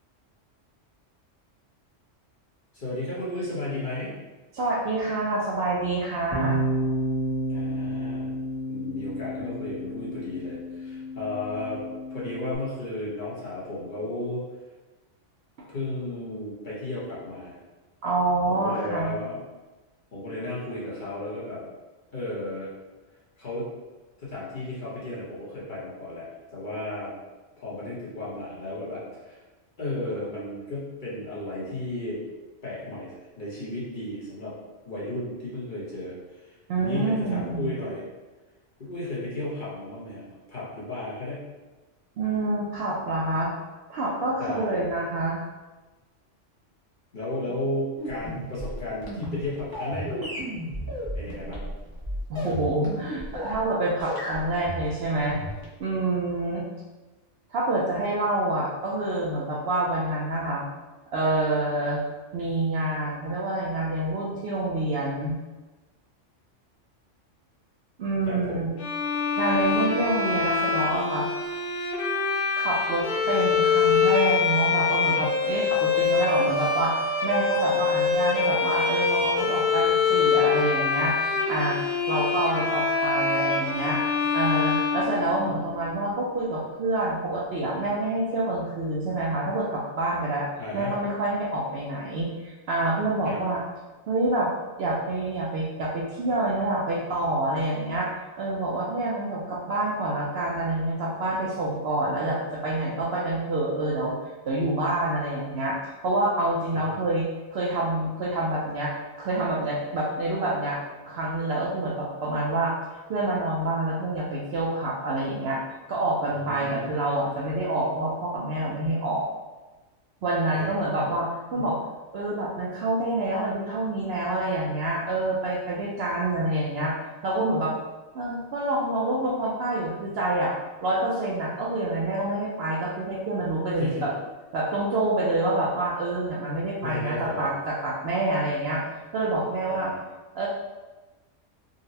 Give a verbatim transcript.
สวัสดีครับคุณอุ้ยสบายดีไหมสวัสดีค่ะสบายดีค่ะอ่ามีโอกาสได้มาคุยกับคุณอุ้ยพอดีเลยเอ่อพอดีว่าเมื่อคืนน้องสาวผมเขาเพิ่งไปเที่ยวกลับมาอ๋อผมก็เลยว่าค่ะผมก็เลยนั่งคุยกับเขาแล้วก็แบบเออเขาสถานที่ที่เขาไปเที่ยวเนี่ยผมก็เคยไปมาก่อนแหละแต่ว่าพอมานึกถึงความหลังแล้วแบบ เออมันก็เป็นอะไรที่แปลกใหม่ในชีวิตดีสำหรับวัยรุ่นที่เพิ่งเคยเจออืทีนี้อยากจะถามคุณอุ้ยมหน่อยคุณอุ้ยเคยไปเที่ยวผับมาบ้างไหมฮะผับหรือบาร์ก็ได้อืมผับเหรอคะผับก็เคได้ยนะคะแล้วแล้วการประสบการณ์ที่ไปเที่ยวผับครั้งแรกเป็นยังไงบ้างโอ้โหถ้าเปิดเป็นผับครั้งแรกเลยใช่ไหมอืมถ้าเปิดจะให้เล่าอ่ะก็คือเหมือนแบบว่าวันนั้นนะคะเอ่อมีงานเขาเรียกว่าอะไรงานเลี้ยงรุ่นที่โรงเรียนอืครับผมมงานเลี้ยงรุ่นที่โรงเรียนแล้วเสร็จแล้วอะค่ะ ขับรถเป็นครั้งแรกเนาะแบบว่าเหมือนแบบเอ๊ะขับรถเป็นครั้งแรกเหรอเหมือนแบบว่าแม่ก็แบบว่าอนุญาตให้แบบว่าเออลองเอารถออกไปสี่อะไรอย่างเงี้ยอ่าเราก็เอารถออกไปอะไรอย่างเงี้ยเออแล้วเสร็จแล้วเหมือนประมาณว่าก็คุยกับเพื่อนปกติอะแม่ไม่ให้เที่ยวกลางคืนใช่ไหมคะถ้าเกิดกลับบ้านไปแล้วแม่อ่าฮะก็ไม่ค่อยให้ออกไปไหนอ่าเพื่อนบอกว่าเฮ้ยแบบอยากไปอยากไปอยากไปเที่ยวอะไรเงี้ยอยากไปต่ออะไรอย่างเงี้ย เออบอกว่าเนี่ยงั้นแบบกลับบ้านก่อนละกันอะไรเงี้ยกลับบ้านไปส่งก่อนแล้วอยากจะไปไหนก็ไปกันเถอะเออเดี๋ยวเดี๋ยวอยู่บ้านอะไรอย่างเงี้ยเพราะว่าเอาจริงแล้วเคยเคยทำเคยทำแบบเนี้ยเคยทำแบบเนี้ยแบบในรูปแบบเนี้ยครั้งหนึ่งแล้วก็คือเหมือนแบบประมาณว่าเพื่อนมานอนบ้านแล้วเพื่อนอยากไปเที่ยวผับอะไรอย่างเงี้ยก็ออกกันไปแต่คือเราอ่ะจะไม่ได้ออกเพราะว่าพ่อกับแม่ไม่ให้ออกวันนั้นก็เหมือนแบบว่าเพื่อนบอกเออแบบมันเข้าได้แล้วอายุเท่านี้แล้วอะไรอย่างเงี้ยเออไปไปด้วยกันอะไรอย่างเงี้ยเราก็เหมือนแบบ เออก็ลองลองรวบรวมความกล้าอยู่คือใจอ่ะร้อยเปอร์เซ็นต์อ่ะก็คืออย่างไรแม่ก็ไม่ให้ไปก็คือให้เพื่อนมันรู้ไปเลยแบบแบบโจ้งๆไปเลยว่าแบบว่าเออเนี่ยมันไม่ได้ไปไม่ให้ไปนะจากปากจากปากแม่อะไรอย่างเงี้ยก็เลยบอกแม่ว่าเออ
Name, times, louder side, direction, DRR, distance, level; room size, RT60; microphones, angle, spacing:
voice 1, 2.7-4.1 7.5-8.4 8.7-11.8 12.1-14.4 15.7-17.6 18.5-19.4 20.1-21.6 22.1-22.7 23.4-23.7 24.2-27.1 27.6-29.4 29.8-32.2 32.6-34.6 34.9-38.0 38.8-41.4 44.4-44.8 47.1-50.3 51.1-51.7 68.3-68.6 85.5-85.6 90.6-90.9 93.2-93.4 106.7-107.0 116.2-116.9 120.5-120.7 121.6-121.7 133.8-134.1 136.8-137.5 139.7-140.0, left 2 dB, 45° left, -7 dB, 1.0 m, -34 dB
voice 2, 4.5-6.6 18.0-19.1 36.7-37.7 42.2-43.5 43.9-45.4 47.5-47.6 51.3-51.6 52.3-55.4 55.8-56.7 57.5-60.6 61.1-62.0 62.3-65.4 68.0-68.7 69.3-71.3 72.5-81.2 81.5-81.8 82.1-84.0 84.3-90.5 90.7-93.6 94.1-94.5 94.8-104.1 104.5-105.8 106.0-107.2 107.5-110.8 111.1-112.8 113.1-115.6 115.9-119.3 120.2-121.8 122.1-127.7 128.1-130.5 130.8-134.1 134.5-138.8 139.1-139.9 140.3-140.5, right 2 dB, 65° right, -4 dB, 0.7 m, -27 dB
Bass guitar, 6.3-12.6, equal, 75° left, 1.6 m, -31 dB
sound 1, 48.0-53.7 54.0-55.8, equal, 25° right, 0.6 m, -34 dB
Bowed string instrument, 68.8-85.8, left 5 dB, 60° left, 0.6 m, -25 dB
3.8 x 2.0 x 2.7 m, 1.2 s
omnidirectional pair, 1.3 m